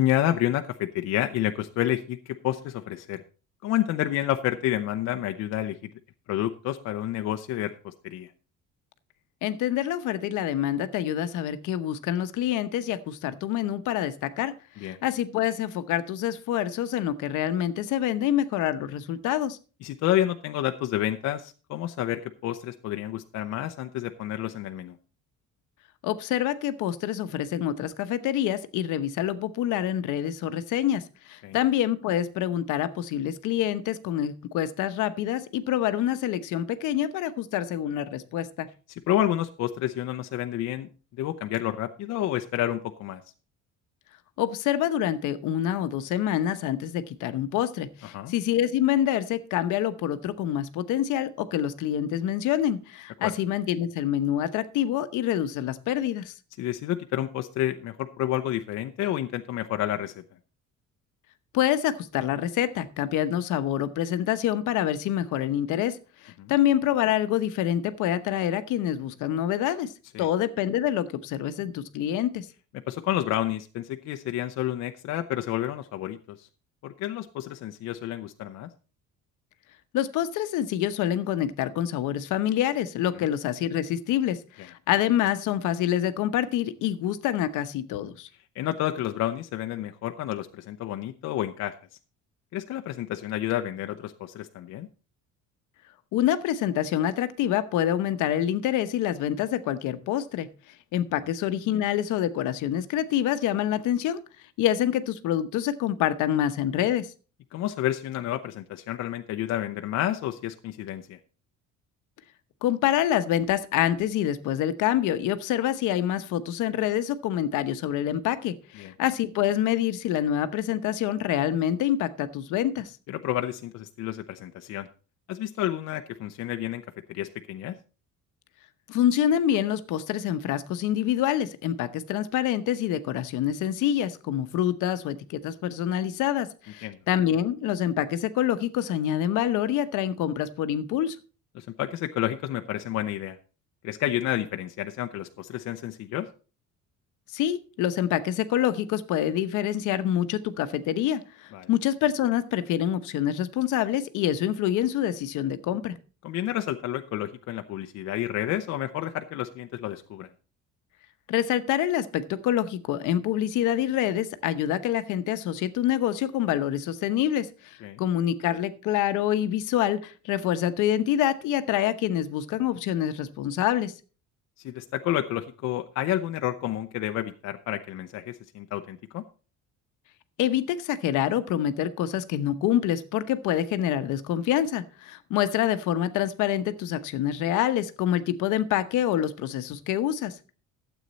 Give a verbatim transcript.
Mi cuñada abrió una cafetería y le costó elegir qué postres ofrecer. ¿Cómo entender bien la oferta y demanda me ayuda a elegir productos para un negocio de repostería? Entender la oferta y la demanda te ayuda a saber qué buscan los clientes y ajustar tu menú para destacar. Bien. Así puedes enfocar tus esfuerzos en lo que realmente se vende y mejorar los resultados. Y si todavía no tengo datos de ventas, ¿cómo saber qué postres podrían gustar más antes de ponerlos en el menú? Observa qué postres ofrecen otras cafeterías y revisa lo popular en redes o reseñas. Ok. También puedes preguntar a posibles clientes con encuestas rápidas y probar una selección pequeña para ajustar según la respuesta. Si pruebo algunos postres y uno no se vende bien, ¿debo cambiarlo rápido o esperar un poco más? Observa durante una o dos semanas antes de quitar un postre. Ajá, Si sigue sin venderse, cámbialo por otro con más potencial o que los clientes mencionen. de acuerdo. Así mantienes el menú atractivo y reduces las pérdidas. Si decido quitar un postre, ¿mejor pruebo algo diferente o intento mejorar la receta? Puedes ajustar la receta, cambiando sabor o presentación para ver si mejora el interés. Ujú. También probar algo diferente puede atraer a quienes buscan novedades. Sí. Todo depende de lo que observes en tus clientes. Me pasó con los brownies, pensé que serían solo un extra, pero se volvieron los favoritos. ¿Por qué los postres sencillos suelen gustar más? Los postres sencillos suelen conectar con sabores familiares, lo que Sí, los hace irresistibles. ya. Además, son fáciles de compartir y gustan a casi todos. He notado que los brownies se venden mejor cuando los presento bonito o en cajas. ¿Crees que la presentación ayuda a vender otros postres también? Una presentación atractiva puede aumentar el interés y las ventas de cualquier postre. Empaques originales o decoraciones creativas llaman la atención y hacen que tus productos se compartan más en redes. ¿Y cómo saber si una nueva presentación realmente ayuda a vender más o si es coincidencia? Compara las ventas antes y después del cambio y observa si hay más fotos en redes o comentarios sobre el empaque. Bien. Así puedes medir si la nueva presentación realmente impacta tus ventas. Quiero probar distintos estilos de presentación. ¿Has visto alguna que funcione bien en cafeterías pequeñas? Funcionan bien los postres en frascos individuales, empaques transparentes y decoraciones sencillas, como frutas o etiquetas personalizadas. Entiendo. También los empaques ecológicos añaden valor y atraen compras por impulso. Los empaques ecológicos me parecen buena idea. ¿Crees que ayudan a diferenciarse aunque los postres sean sencillos? Sí, los empaques ecológicos pueden diferenciar mucho tu cafetería. Vale. Muchas personas prefieren opciones responsables y eso influye en su decisión de compra. ¿Conviene resaltar lo ecológico en la publicidad y redes o mejor dejar que los clientes lo descubran? Resaltar el aspecto ecológico en publicidad y redes ayuda a que la gente asocie tu negocio con valores sostenibles. Ok. Comunicarle claro y visual refuerza tu identidad y atrae a quienes buscan opciones responsables. Si destaco lo ecológico, ¿hay algún error común que deba evitar para que el mensaje se sienta auténtico? Evita exagerar o prometer cosas que no cumples porque puede generar desconfianza. Muestra de forma transparente tus acciones reales, como el tipo de empaque o los procesos que usas.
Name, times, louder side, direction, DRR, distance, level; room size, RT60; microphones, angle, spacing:
voice 1, 0.0-3.2 3.6-5.8 6.3-8.3 14.8-15.0 19.8-25.0 31.4-31.6 38.9-40.9 41.2-43.2 48.1-48.3 53.2-53.3 56.6-60.1 66.4-66.5 70.1-70.3 72.9-76.5 76.8-78.7 83.1-83.3 88.6-91.7 92.5-94.9 107.5-111.2 118.8-118.9 123.1-124.9 125.3-126.8 127.1-127.7 136.8-137.0 141.5-143.4 143.8-146.3 151.5-151.7 156.2-160.3 167.8-168.0 174.6-179.2, left 13 dB, 55° left, 6 dB, 0.7 m, -29 dB
voice 2, 9.4-14.5 14.8-19.6 26.0-38.7 44.4-56.3 61.5-66.0 66.2-69.9 70.2-72.5 79.9-88.3 96.1-100.5 100.9-104.2 104.6-107.1 112.6-123.0 128.9-141.2 147.3-155.9 161.3-173.9 180.4-190.3, left 11 dB, 75° left, 10 dB, 1.0 m, -26 dB
12.5 x 8.1 x 4.1 m, 0.36 s
cardioid pair, 170°, 31 cm